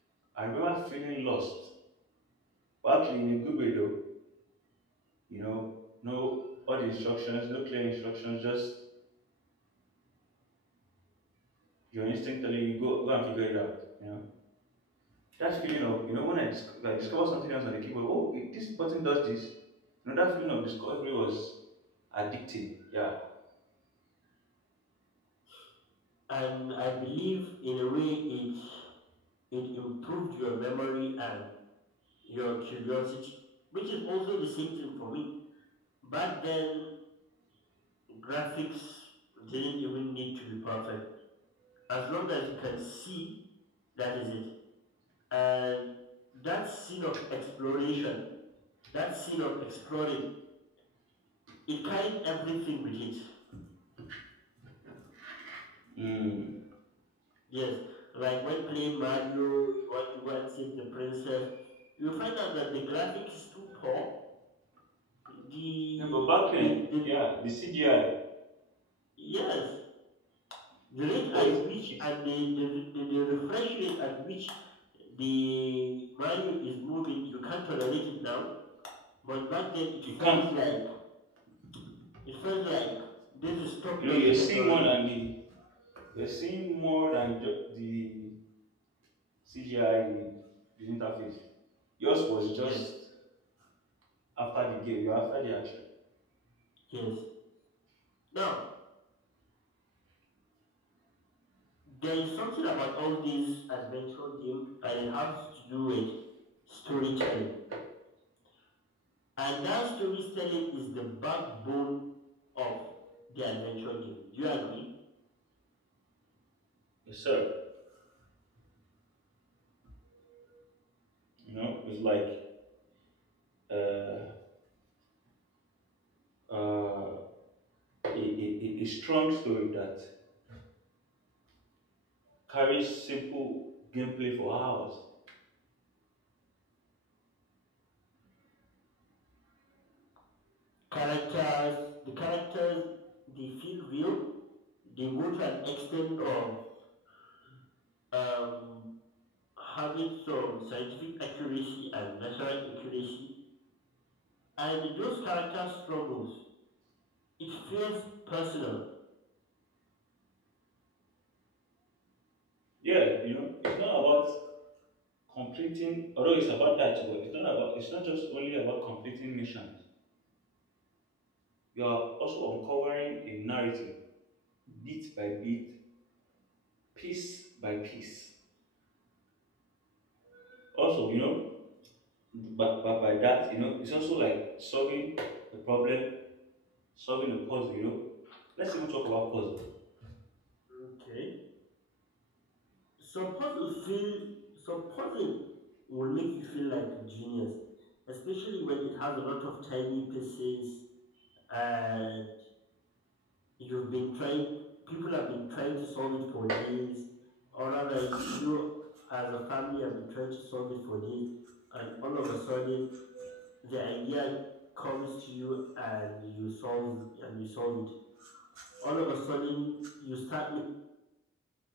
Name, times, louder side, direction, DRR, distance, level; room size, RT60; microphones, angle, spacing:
voice 1, 0.3-1.5 2.8-3.9 5.3-5.6 6.0-6.3 6.7-8.7 11.9-13.7 14.0-14.2 15.4-19.5 20.0-21.5 22.1-23.3 54.0-54.2 54.8-55.6 56.0-56.6 66.0-66.7 67.0-68.1 71.3-71.5 71.9-72.0 80.2-80.4 84.0-85.3 85.8-88.3 89.5-90.3 90.8-91.4 92.0-92.9 94.4-95.8 107.2-107.3 117.1-117.5 120.1-120.5 121.4-122.3 123.7-124.3 126.5-127.2 128.0-129.9 130.5-130.6 132.5-133.6 133.9-134.9 162.8-164.4 165.4-169.7 171.8-173.9 174.7-175.6 177.0-178.3 180.4-181.5 182.3-185.3 185.6-186.1 187.0-188.0 188.6-189.5 206.5-206.6 208.1-208.4 213.1-213.4 218.2-218.3 218.7-218.9, right 1 dB, 80° right, -2 dB, 0.8 m, -31 dB
voice 2, 26.3-28.9 29.5-31.5 32.2-33.3 33.7-35.3 36.0-36.9 38.1-39.1 39.4-41.0 41.9-43.3 44.0-44.4 45.3-45.9 46.3-48.2 48.9-50.2 51.7-53.3 57.5-61.5 62.0-64.0 65.3-66.3 66.6-67.0 69.2-69.7 70.9-74.7 75.1-78.5 79.2-81.0 82.2-82.9 83.3-85.0 92.6-92.8 96.9-97.2 98.3-98.6 101.9-106.1 106.7-107.4 109.4-112.0 112.5-112.9 113.3-114.8 140.9-141.7 142.0-142.8 143.3-144.2 144.8-146.5 147.1-147.6 148.1-148.8 149.6-153.3 154.6-156.4 157.4-158.8 190.7-191.3 193.0-194.3 194.6-195.3 195.9-197.5 198.1-200.7 201.5-202.2 203.6-204.4 204.9-206.9 207.5-208.6 209.1-211.2 211.7-212.8 213.6-214.3 214.8-217.8 218.3-218.4 218.8-219.7 220.0-220.6, equal, 80° left, -2 dB, 1.0 m, -34 dB
3.5 x 2.8 x 3.0 m, 0.91 s
head